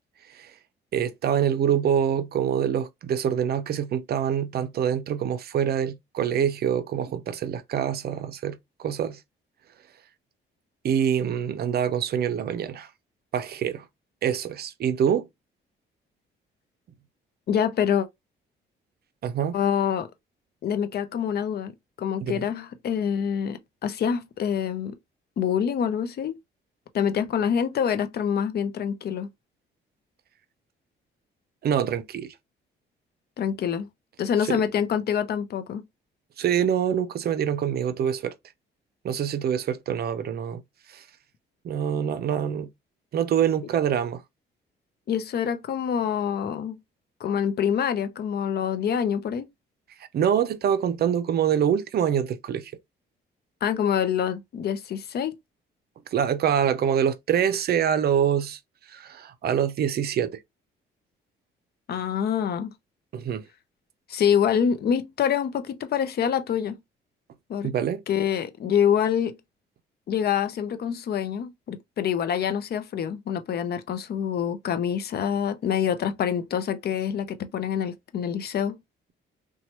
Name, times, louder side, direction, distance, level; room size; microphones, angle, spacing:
voice 1, 0.9-9.2 10.8-12.9 13.3-13.8 14.2-15.3 19.2-19.5 22.2-22.5 31.6-32.3 34.5-34.6 36.4-38.4 39.0-40.6 40.9-41.0 41.6-42.7 43.1-44.2 50.1-52.7 56.1-58.6 58.9-60.4 63.1-63.4 67.6-68.0, right 8 dB, 55° right, 0.5 m, -25 dB
voice 2, 17.5-18.1 19.5-20.1 20.6-21.7 22.0-24.9 25.4-26.3 26.9-29.3 33.4-33.9 34.2-35.8 45.1-46.8 47.2-49.5 53.6-55.3 61.9-62.7 64.1-66.8 67.5-67.7 68.1-69.4 70.1-78.7, left 8 dB, 55° left, 0.5 m, -26 dB
2.9 x 2.2 x 2.9 m
cardioid pair, 90°, 20 cm